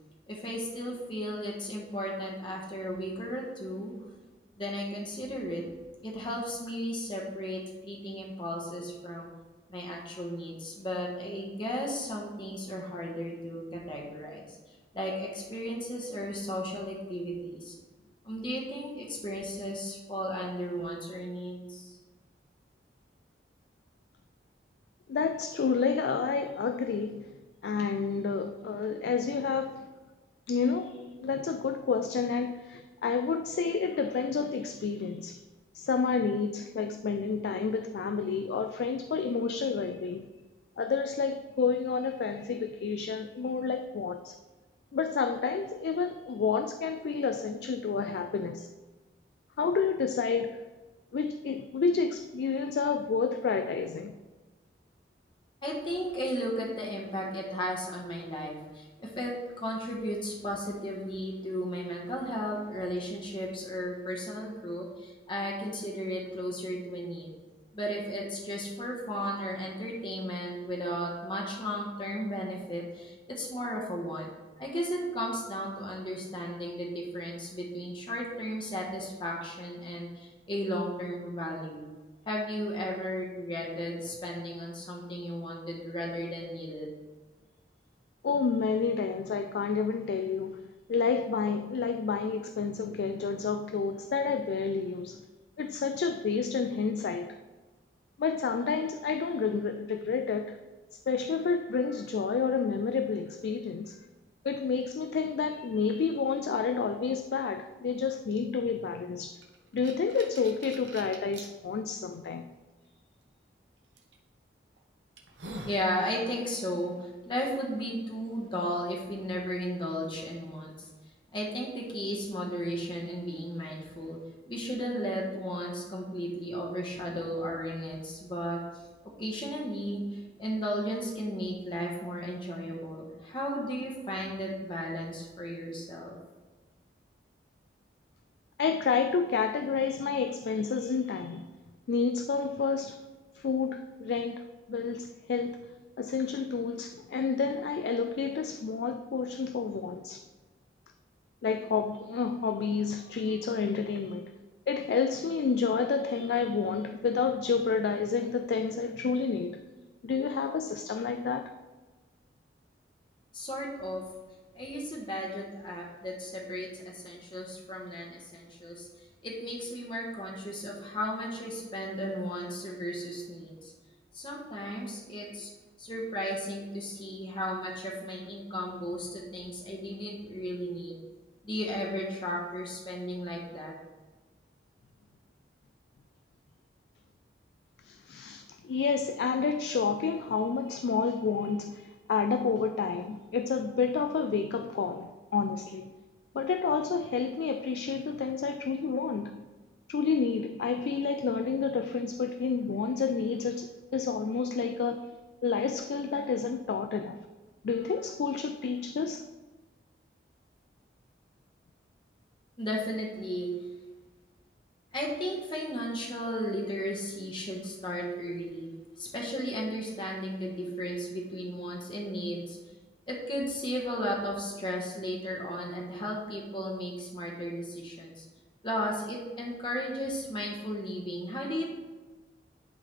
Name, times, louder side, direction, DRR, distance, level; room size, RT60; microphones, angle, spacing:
voice 1, 0.3-3.9 4.6-5.6 6.0-9.3 9.7-14.6 14.9-17.7 18.2-22.0 55.6-67.3 67.7-74.3 74.6-81.8 82.3-86.9 115.6-120.9 121.3-124.2 124.5-136.2 163.3-164.1 164.5-173.7 174.1-175.5 175.8-181.0 181.4-183.7 212.6-213.7 214.9-222.6 223.1-228.3 228.6-231.6, equal, 30° left, -2 dB, 1.2 m, -35 dB
voice 2, 25.1-27.3 27.6-29.8 30.5-35.4 35.7-40.3 40.8-44.4 44.9-48.7 49.6-50.6 51.1-54.2 88.2-90.6 90.9-95.2 95.6-97.4 98.2-100.6 101.1-104.0 104.4-109.4 109.7-112.5 138.6-141.5 141.9-143.0 143.3-144.4 144.7-145.6 146.0-150.2 151.4-154.3 154.7-159.6 160.0-161.5 187.8-195.9 196.3-199.4 199.9-205.0 205.4-207.2 207.6-209.2, left 5 dB, 65° left, 8 dB, 0.3 m, -30 dB
sound 1, 109.4-111.5 112.1-112.2 114.0-114.2 114.7-114.8 115.2-115.8, right 1 dB, 90° right, 1.0 m, -44 dB
10.5 x 3.7 x 3.3 m, 1.2 s
head